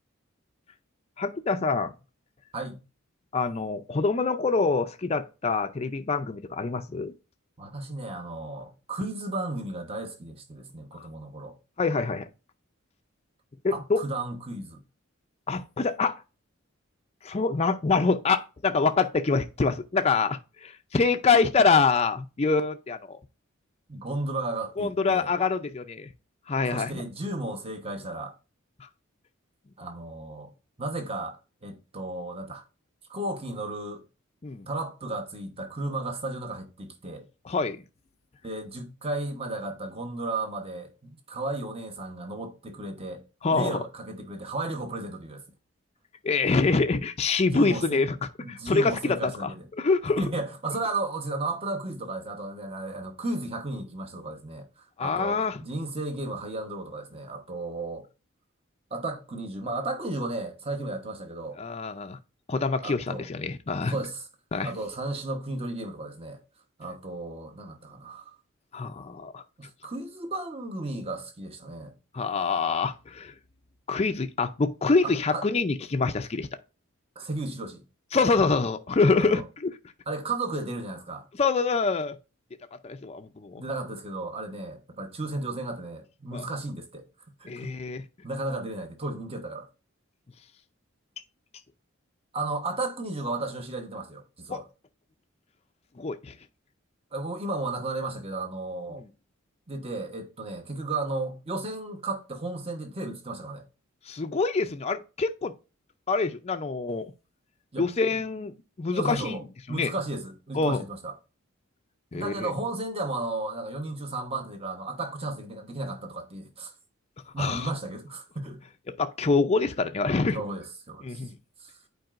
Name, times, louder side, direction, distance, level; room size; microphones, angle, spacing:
voice 1, 1.2-1.9 3.3-7.1 11.0-11.1 11.8-12.3 13.6-14.0 15.5-16.2 17.2-23.2 24.8-26.1 26.5-27.0 34.4-34.7 37.5-37.8 43.4-43.8 46.2-48.2 48.5-49.3 49.8-50.2 55.0-55.6 61.6-62.2 62.5-64.0 64.5-64.7 68.7-69.4 72.1-73.3 73.9-76.5 78.1-79.7 81.4-82.1 82.8-83.6 86.3-86.4 87.5-88.0 94.5-94.6 96.0-96.3 104.1-105.5 106.1-107.1 107.8-108.5 108.8-109.4 109.7-109.9 110.5-110.8 112.1-112.5 117.4-117.7 119.0-120.4 121.0-121.3, left 4 dB, 30° left, 0.5 m, -25 dB
voice 2, 7.6-11.6 13.7-14.8 23.9-25.3 26.7-28.3 29.8-30.5 30.8-32.6 33.1-34.0 34.7-37.3 38.4-43.2 43.5-45.4 47.5-48.0 48.4-49.7 50.2-58.1 58.9-61.6 62.8-63.3 63.9-64.3 64.6-66.4 66.8-68.3 69.8-71.9 75.0-75.4 77.2-77.8 79.2-79.4 80.1-81.3 83.6-87.1 87.4-87.7 88.2-89.7 92.3-94.7 97.1-99.0 99.7-103.6 107.7-107.9 108.9-109.4 109.7-111.2 112.1-116.7 117.3-118.6 120.3-121.3 121.6-121.7, right 2 dB, 30° right, 1.0 m, -34 dB
10.5 x 4.7 x 2.5 m
head